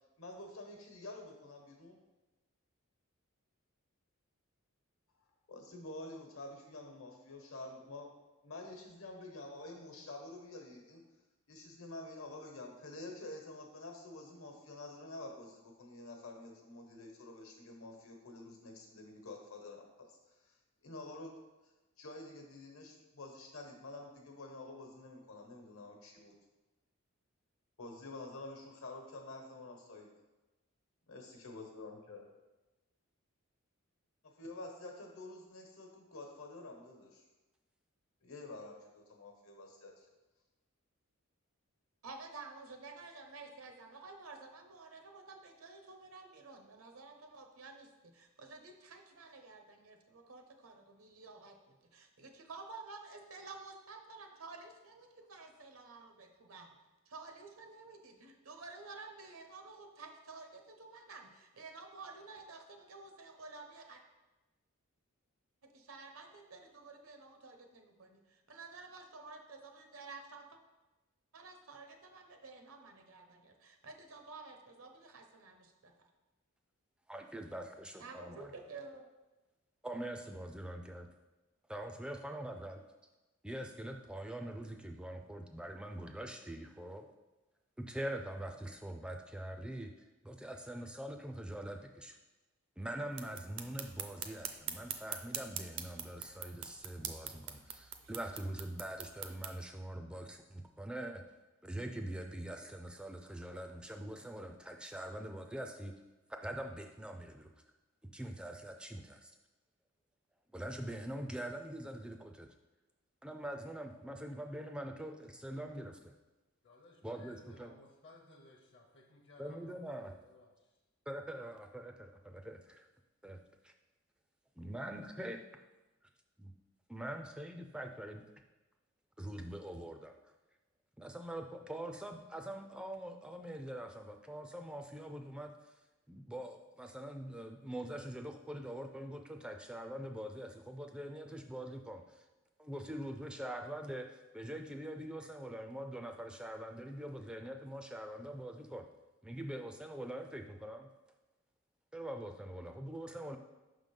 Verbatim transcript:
من گفتم یکی دیگر رو بکنم بیرون. بازی باحالی بود، تبریک میگم به مافیا شهر. ما من یه چیزی هم بگم، آقای مشتبه رو بیارید. یه چیزی من به این آقا بگم، پلیر که اعتماد به نفس بازی مافیا نداره نباید بازی بکنه. یه نفر میاد تو مدیریتور رو بهش میگه مافیا، کل روز نکس میده میگه گادفادرم. پس این آقا رو جای دیگه دیدینش بازیش ندید. منم دیگه با این آقا بازی نمی‌کنم، نمیدونم کی بود. بازی به نظرم ایشون خراب کرد، مغزمون هم سایید. مرسی که بازی برام کرد. مافیا وصیت کرد، دو روز نکس داد تو گادفادرم داداش. یه برام که دو تا مافیا وصیت کرد. آقا تموم شد. نگاه جان مرسی عزیزم. آقای پارسا من معارفه گفتم به جای تو میرم بیرون. به نظرم تو مافیا نیستی. بازدید تک من گردن گرفته با کارت کارگاه لیاقت بوده. دیگه چیکار کنم؟ من استعلام مثبت دارم. چالش نمیدید من استعلاممو بکوبم. چالش رو نمیدید. دوباره دارم به انام خب تک تارگت تو منم. به انام پالون انداخته میگه حسین غلامی اگه شهروندت داری دوباره به انامو تارگت نمی‌کنی. به نظر من شما افتضاح بودی. درخشان من از تارگت من به بهنام من گردن گرفت. مهدی جان تو هم افتضاح بودی، خسته نباشید. بفرمایید. آیتیت بسته شد خانم. آ مرسی بازی ران کرد. تمام شد. خانم غزل یه اسکلت پایان روزی که گان خورد برای من گذاشتی. خب تو ترنت هم وقتی صحبت کردی گفتی از سن سالتون خجالت بکشید. منم مضمون بازی هستم. من فهمیدم بهنام داره ساید سه باز میکنه. وقتی روز بعدش داره من و شما رو باکس میکنه، به جایی که بیاد بگی از سن سالت خجالت میکشم، بگو حسین غلامی تک شهروند بازی هستی، فقط هم بهنام میره بیرون. کی میترسی؟ از چی میترسی؟ بلند شو بهنام گردن میگه زده زیر کتت. منم مظنونم. من فکر میکنم بین من و تو استعلام گرفته. باز بهش گفتم میدونم من خیلی من خیلی فکر برای روز به آوردم. اصلا من پارسا اصلا آقا, آقا مهدی درخشان پارسا مافیا بود، اومد با مثلا موضعش رو جلو خودت آورد پایین، گفت تو تک شهروند بازی هستی. خب با ذهنیتش بازی کن. گفتی روز به شهرونده، به جایی که بیا بگی حسین غلامی ما دو نفر شهروند داری، بیا با ذهنیت ما شهروندا بازی کن. میگی به حسین غلامی فکر میکنم. چرا با حسین غلامی؟ خب بگو حسین غلامی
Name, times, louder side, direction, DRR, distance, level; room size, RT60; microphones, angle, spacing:
voice 1, 0.2-2.0 5.5-8.1 8.4-11.0 11.5-20.6 20.8-21.3 22.0-26.3 27.8-30.1 31.1-32.2 34.2-37.2 38.2-40.1, left 2 dB, 75° left, 2 dB, 1.1 m, -48 dB
voice 2, 42.0-56.7 57.1-64.0 65.7-70.4 71.3-76.1 78.0-79.0, right 3 dB, 80° right, 4 dB, 0.9 m, -51 dB
voice 3, 77.1-78.5 79.8-81.1 81.7-82.8 83.4-87.0 87.8-89.9 90.2-92.2 92.8-101.3 101.6-105.9 106.4-107.5 108.1-109.3 110.5-112.5 113.2-116.1 117.0-117.8 119.4-120.1 121.1-122.9 123.2-123.7 124.6-125.4 126.4-126.5 126.9-128.2 129.2-130.1 131.0-135.5 136.1-142.2 142.6-148.9 149.2-150.9 151.9-153.4, right 1 dB, 5° right, 5 dB, 0.3 m, -44 dB
sound 1, 93.1-99.5, right 8 dB, 60° right, 0.5 m, -44 dB
voice 4, 116.6-120.5, left 2 dB, 55° left, 0 dB, 0.7 m, -59 dB
5.8 x 3.7 x 5.2 m, 1.1 s
head